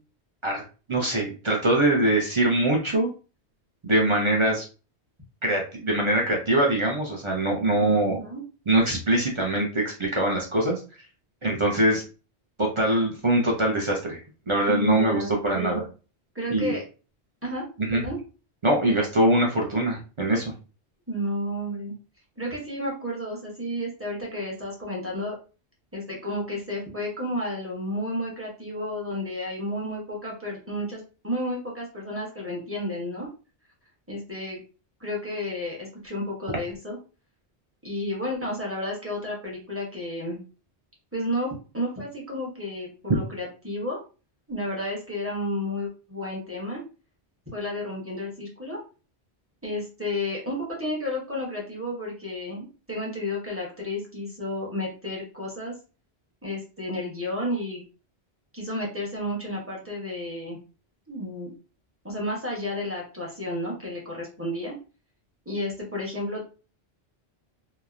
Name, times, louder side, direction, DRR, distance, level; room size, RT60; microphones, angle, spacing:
voice 1, 0.9-3.1 3.8-4.7 5.4-8.2 8.7-10.8 11.4-12.0 12.6-14.2 14.5-15.8 16.5-16.7 17.8-18.0 18.6-20.5, right 1 dB, 40° right, -2 dB, 0.4 m, -23 dB
voice 2, 7.8-8.4 14.7-15.8 16.3-16.8 17.4-17.6 17.9-18.2 21.1-21.9 22.4-25.3 25.9-33.3 34.1-34.6 35.0-37.0 37.8-40.4 41.1-44.0 44.5-46.8 47.5-48.8 49.6-55.7 56.4-57.8 58.5-60.6 61.1-61.5 62.0-64.7 65.5-66.4, left 1 dB, 15° right, -3 dB, 0.8 m, -32 dB
2.9 x 2.0 x 2.4 m, 0.34 s
omnidirectional pair, 1.1 m